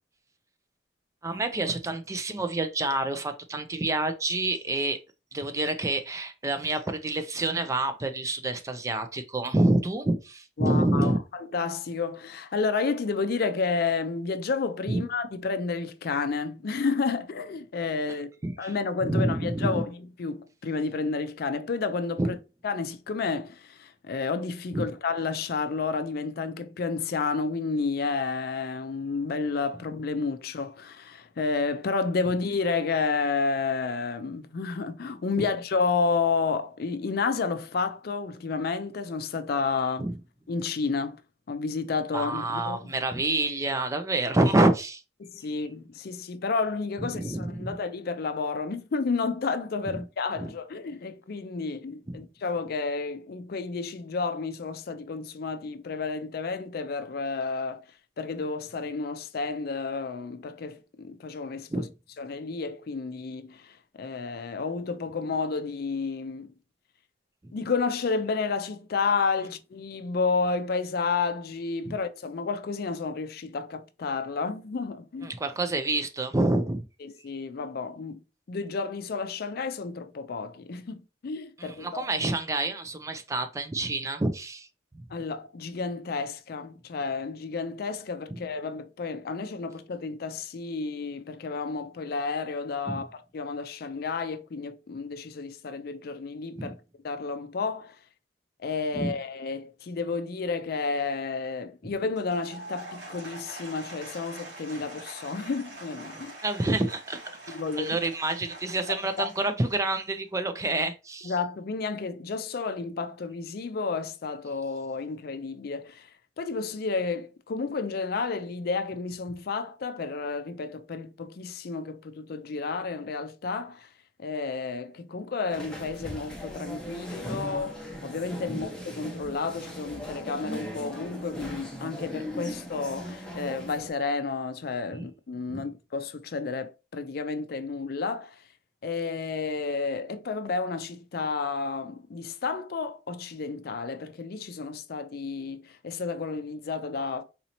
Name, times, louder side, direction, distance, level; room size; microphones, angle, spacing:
voice 1, 1.2-5.0 5.3-11.2 14.9-15.0 18.4-18.7 19.0-19.8 22.2-22.3 24.7-24.9 35.4-35.5 40.0-40.1 42.1-45.0 47.0-47.8 49.9-50.0 50.4-50.5 52.1-52.2 61.7-61.9 71.9-72.0 75.2-76.9 81.6-84.7 88.3-88.4 92.9-93.0 96.6-96.7 98.9-99.1 106.4-107.2 107.5-111.3 128.5-128.6 134.9-135.0 135.5-135.6, right 2 dB, 15° right, 0.4 m, -27 dB
voice 2, 10.6-18.3 18.6-22.4 22.6-40.1 40.5-41.2 41.5-42.8 45.2-57.8 58.2-61.9 62.2-66.5 67.5-75.3 77.0-78.2 78.5-82.0 85.1-96.8 97.0-98.0 98.6-106.3 107.5-108.0 109.2-109.3 111.2-116.1 116.4-123.9 124.2-138.4 138.8-147.2, left 4 dB, 55° left, 0.4 m, -31 dB
Applause / Crowd, 102.1-110.3, right 2 dB, 70° right, 1.9 m, -45 dB
sound 1, 125.5-133.9, equal, 5° left, 1.0 m, -38 dB
4.0 x 2.7 x 2.8 m
head